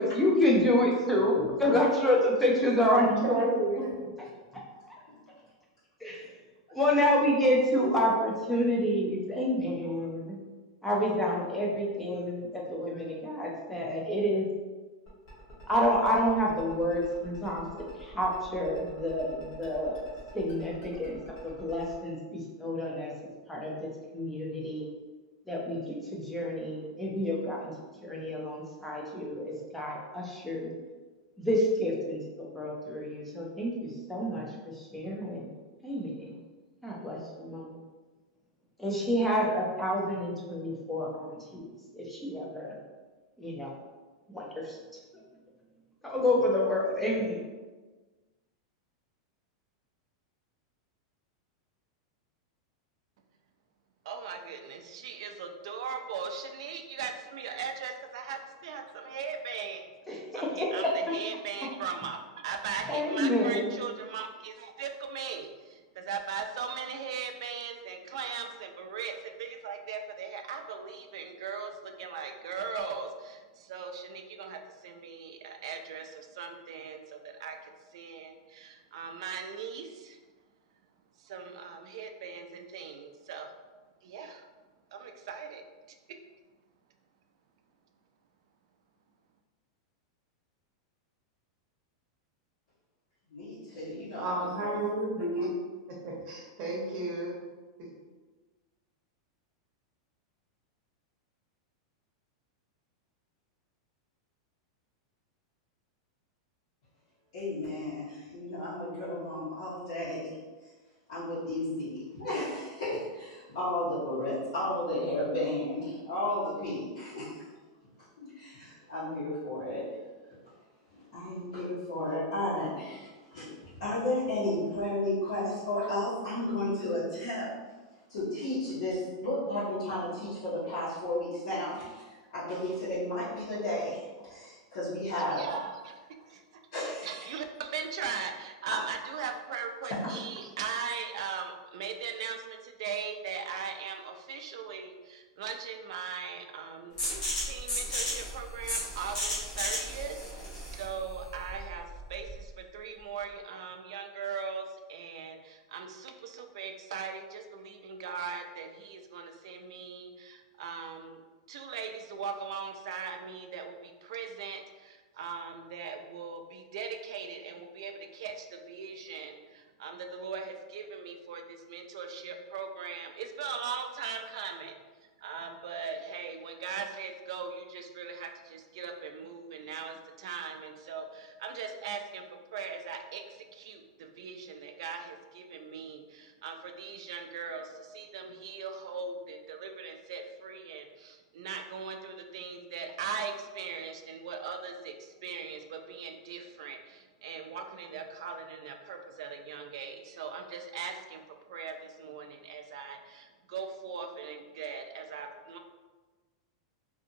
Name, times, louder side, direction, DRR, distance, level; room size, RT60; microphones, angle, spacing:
voice 1, 0.0-3.2 6.0-6.2 6.7-10.4 10.8-14.5 15.7-17.6 18.0-20.0 20.3-23.1 23.5-23.9 24.1-24.9 25.5-27.7 28.0-30.7 31.4-35.5 35.8-36.4 36.8-37.8 38.8-41.7 41.9-42.8 43.4-43.7 44.3-44.8 46.0-47.4 60.1-60.7 62.9-63.8, left 1 dB, 5° left, -4 dB, 0.5 m, -28 dB
voice 2, 2.8-4.1 94.1-95.6 95.9-97.4 97.8-97.9, right 1 dB, 35° right, -3 dB, 0.8 m, -32 dB
sound 1, 15.1-21.9, equal, 40° left, 1.3 m, -50 dB
voice 3, 54.0-80.2 81.2-83.5 84.0-84.5 84.9-85.6 135.3-136.0 136.3-136.6 137.0-147.1 147.4-161.2 161.5-174.8 175.2-201.2 201.5-205.6, right 6 dB, 70° right, 6 dB, 0.3 m, -39 dB
voice 4, 93.3-94.7 95.3-95.4 107.3-110.3 111.1-117.5 118.3-119.9 120.3-120.4 120.9-127.5 128.1-135.5 136.7-137.1 138.7-138.8 140.0-140.2, left 1 dB, 75° left, -13 dB, 1.3 m, -33 dB
Magical Zap, 147.0-152.5, equal, 20° left, 0.9 m, -34 dB
2.7 x 2.6 x 2.6 m, 1.3 s
supercardioid pair, 155°, 3 cm